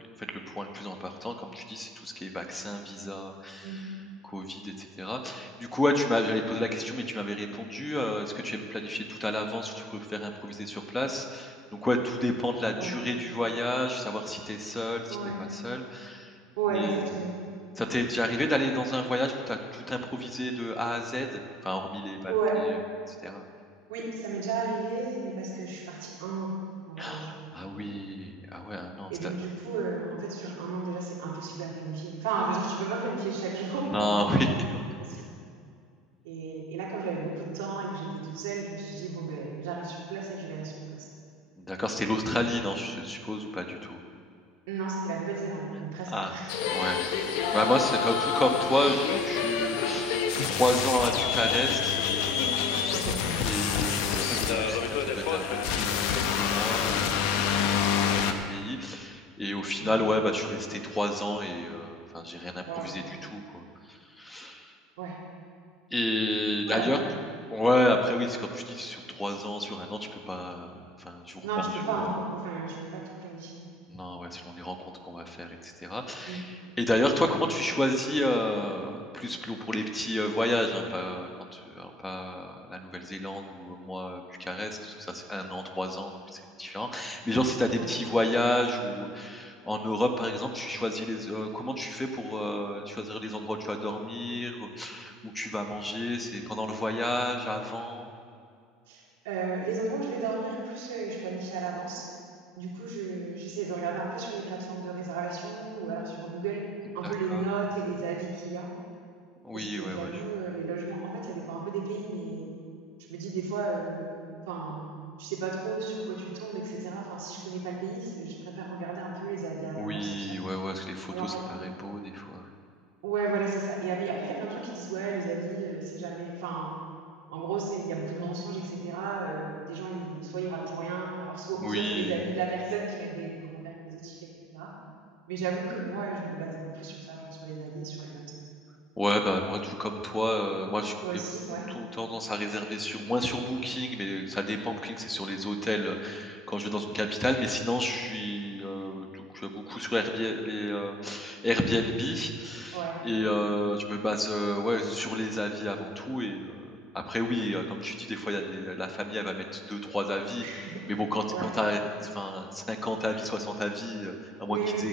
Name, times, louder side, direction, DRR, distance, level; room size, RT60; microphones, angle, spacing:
voice 1, 0.2-4.0 4.2-11.5 11.8-16.3 16.7-17.1 17.7-22.3 23.1-23.4 27.0-29.3 33.8-34.8 41.6-44.0 46.1-46.3 46.7-47.1 47.5-52.0 52.7-53.0 53.4-64.7 65.9-67.0 67.5-71.5 71.8-71.9 73.9-98.1 107.0-107.4 109.4-110.1 119.8-122.5 131.6-132.2 139.0-140.9 141.7-160.6 160.9-164.9, left 1 dB, 10° left, 4 dB, 1.5 m, -31 dB
voice 2, 15.1-15.4 16.6-17.3 22.3-22.6 23.9-26.5 26.8-27.3 29.1-34.6 35.0-35.2 36.2-41.1 44.7-46.8 52.9-53.2 59.8-60.0 62.7-63.0 65.0-65.2 66.7-67.1 71.4-73.7 76.2-76.4 87.7-87.9 98.9-102.2 102.6-106.6 106.9-108.7 109.5-112.5 113.1-114.9 115.2-120.4 121.1-121.7 123.0-126.7 127.3-134.2 134.5-134.7 135.3-138.2 141.0-141.7 152.7-153.0 160.4-160.8 161.3-161.5 164.5-164.9, right 4 dB, 80° right, -4 dB, 3.5 m, -34 dB
sound 1, 46.5-58.3, left 7 dB, 75° left, 1.0 m, -27 dB
14.0 x 6.8 x 8.0 m, 2.3 s
supercardioid pair, 90°, 0 cm